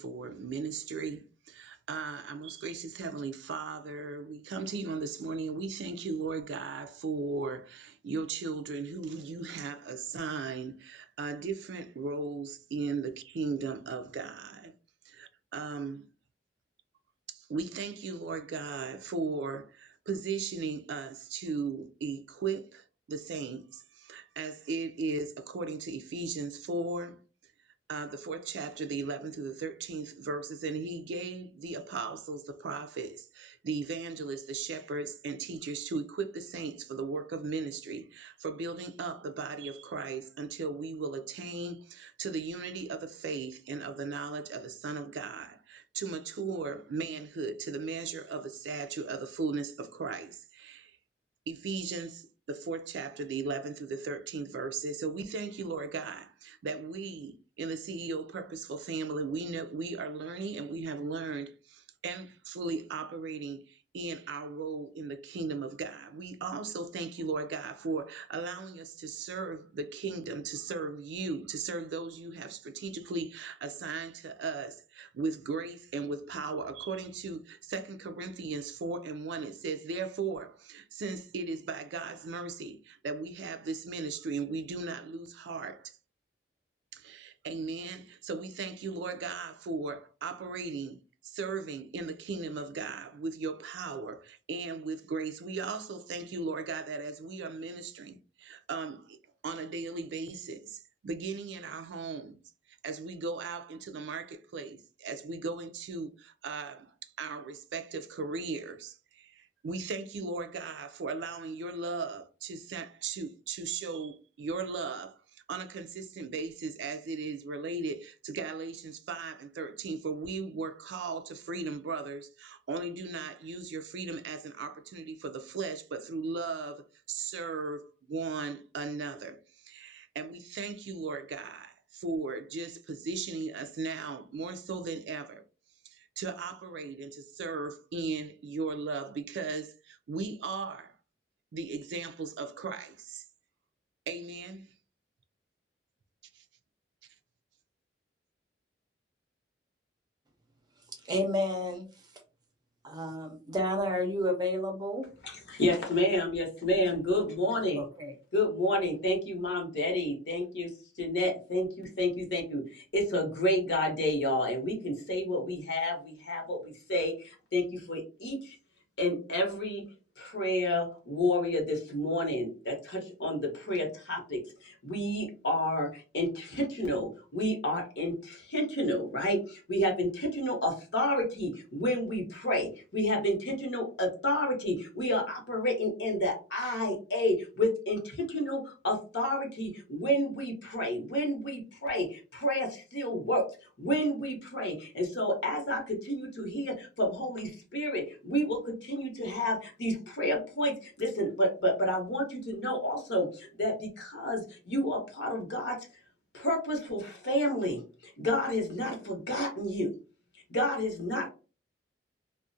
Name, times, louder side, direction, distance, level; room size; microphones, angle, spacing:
voice 1, 0.0-14.7 15.1-16.1 17.3-27.2 27.9-50.9 51.5-86.0 86.9-99.2 99.4-102.4 102.8-115.2 115.5-129.4 129.6-135.4 135.8-140.9 141.5-143.2 144.1-144.7 146.4-146.5, right 4 dB, 80° right, 0.4 m, -37 dB
voice 2, 151.1-151.9 152.8-155.1 157.7-158.1, left 1 dB, 25° right, 0.5 m, -31 dB
voice 3, 155.2-157.9 158.3-160.7 161.0-168.6 169.0-169.9 170.2-193.5 193.8-205.8 206.3-209.9 210.5-211.3, left 1 dB, 75° left, 0.9 m, -30 dB
2.4 x 2.1 x 2.5 m
head